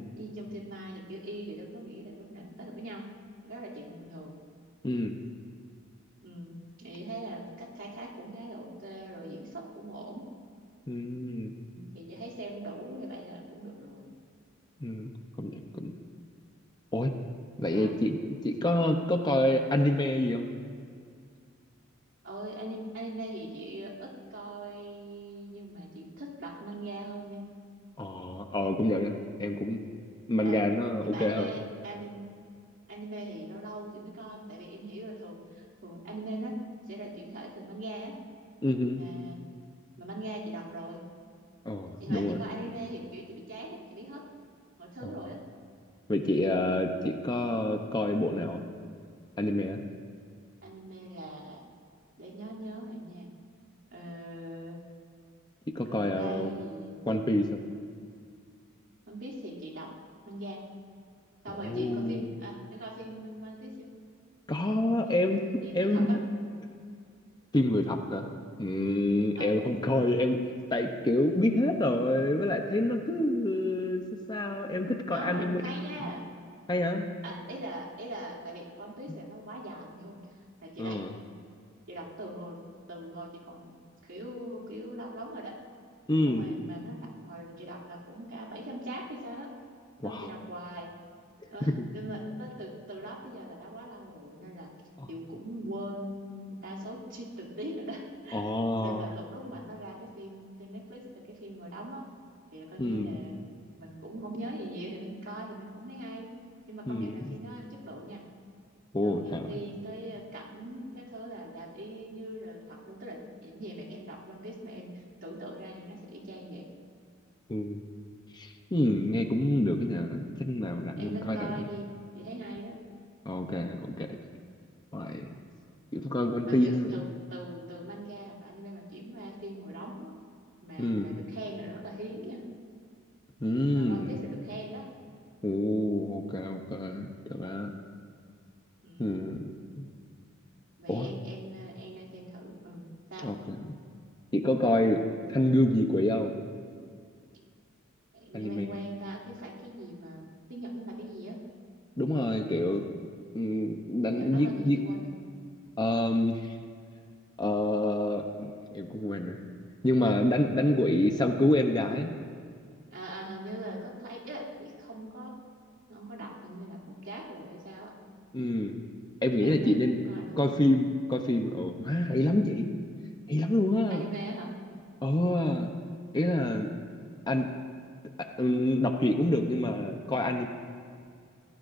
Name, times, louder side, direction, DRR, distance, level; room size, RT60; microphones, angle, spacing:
voice 1, 0.1-3.1 3.4-4.3 6.2-10.3 11.6-14.2 17.7-17.9 22.2-27.5 30.4-30.7 31.0-32.3 32.9-36.6 36.9-38.2 38.9-39.4 40.0-41.0 42.0-44.3 44.8-45.4 50.6-51.6 52.2-53.3 53.9-54.8 55.8-56.9 59.1-60.0 60.2-60.7 61.4-63.9 65.0-65.3 65.7-66.2 69.4-69.5 75.1-76.3 77.2-80.2 80.6-81.0 81.9-82.6 82.9-83.8 84.0-85.6 86.2-89.5 90.0-90.9 91.5-94.7 95.1-98.5 98.8-102.1 102.5-103.4 103.8-106.3 106.7-108.2 109.0-116.7 121.0-122.8 126.4-130.1 130.6-132.4 133.7-134.9 138.8-139.3 140.8-143.3 148.1-151.4 154.1-155.1 160.5-160.9 162.9-165.4 165.9-167.9 169.4-170.4 173.9-174.6, right 1 dB, 60° right, -5 dB, 3.0 m, -41 dB
voice 2, 4.8-5.2 10.9-11.6 14.8-15.9 16.9-17.1 17.6-20.5 28.0-29.8 30.3-31.5 38.6-39.0 41.6-42.4 45.0-45.1 46.1-48.6 49.4-49.8 55.7-56.5 57.1-57.6 61.6-62.3 64.5-65.4 65.7-66.2 67.5-68.3 68.6-70.4 70.7-75.6 76.0-76.1 76.7-77.1 80.8-81.1 86.1-86.5 90.0-90.3 95.0-95.1 98.3-99.1 102.8-103.2 106.9-107.4 108.9-109.6 117.5-117.8 118.3-121.6 123.2-124.2 124.9-125.4 125.9-127.0 130.8-131.1 133.4-134.1 135.4-137.7 139.0-139.9 140.9-141.1 143.2-143.7 144.3-145.0 145.3-146.3 148.3-148.7 152.0-152.8 153.3-154.8 155.8-156.6 157.4-159.4 159.8-162.1 168.3-168.8 169.2-170.0 170.4-172.7 173.3-174.0 175.0-175.7 176.1-176.7 177.3-177.5 178.4-180.5, left 1 dB, 20° left, 5 dB, 0.7 m, -28 dB
24.5 x 17.0 x 2.6 m, 2.2 s
head